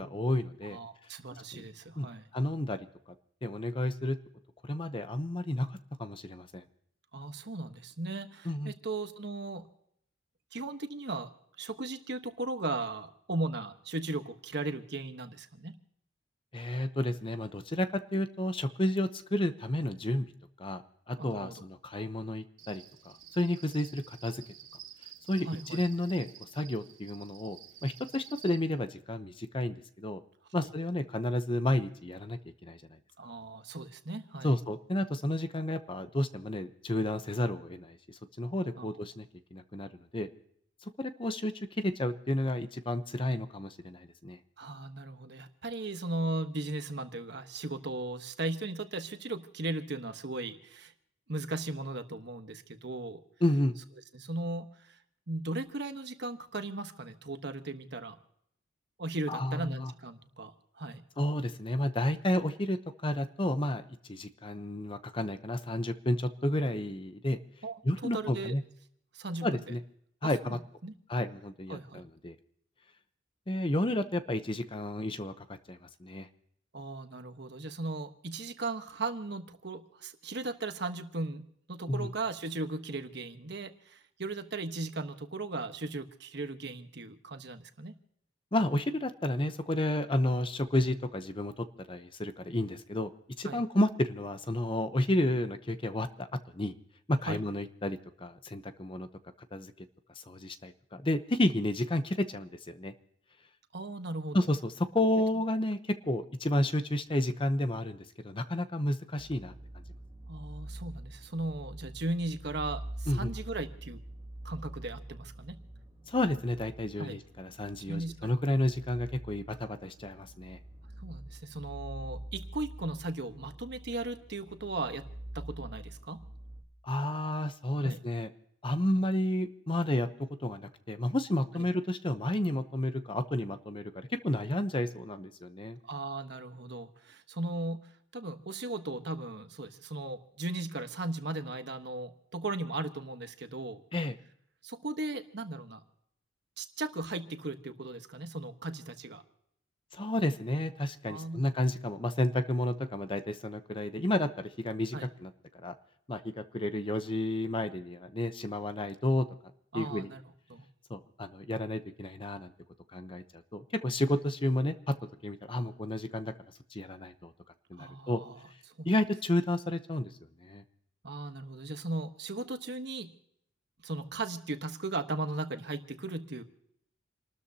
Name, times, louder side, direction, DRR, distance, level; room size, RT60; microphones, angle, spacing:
voice 1, 0.0-0.8 1.5-1.6 2.0-2.8 3.4-4.2 4.6-6.6 8.4-8.7 16.5-20.3 20.6-20.8 21.1-24.4 25.3-30.2 30.5-33.0 34.4-40.3 41.0-44.4 53.4-53.8 59.3-59.9 61.2-63.8 64.1-67.4 67.8-68.6 69.4-69.8 70.2-70.6 71.1-72.4 73.5-76.3 81.9-82.1 88.5-93.1 93.4-96.7 97.1-99.1 99.5-99.9 100.2-102.9 104.3-105.8 106.1-109.5 113.1-113.3 116.1-120.6 126.8-128.3 128.6-130.1 130.4-135.8 143.9-144.1 149.9-155.7 156.1-159.3 159.7-160.1 160.9-162.5 162.9-164.9 165.2-166.3 166.7-167.3 167.7-168.2 168.8-170.1 170.4-170.6, left 1 dB, 25° left, 10 dB, 0.8 m, -31 dB
voice 2, 0.6-2.2 7.1-9.7 10.5-11.3 11.6-15.8 21.2-21.6 25.4-25.8 30.6-30.7 33.2-34.5 38.8-38.9 44.6-50.9 51.3-53.2 54.1-55.0 55.3-58.2 59.0-61.0 67.6-68.6 69.1-69.6 70.4-70.9 71.7-72.0 76.7-87.9 93.4-93.6 97.2-97.4 103.7-104.4 110.3-114.0 114.4-115.6 117.0-117.2 117.9-118.3 121.0-125.0 125.3-126.2 127.8-128.0 131.5-131.6 135.8-143.8 144.6-145.8 146.6-149.2 151.1-151.4 154.9-155.1 159.7-160.2 160.5-160.6 167.8-168.5 168.8-168.9 171.0-173.1 173.8-176.4, right 2 dB, 60° right, 8 dB, 1.2 m, -37 dB
Cricket, 22.6-28.6, right 11 dB, 85° right, 1.5 m, -51 dB
sound 1, 109.2-126.6, right 1 dB, 30° right, 2.1 m, -45 dB
28.5 x 13.0 x 2.8 m, 0.71 s
head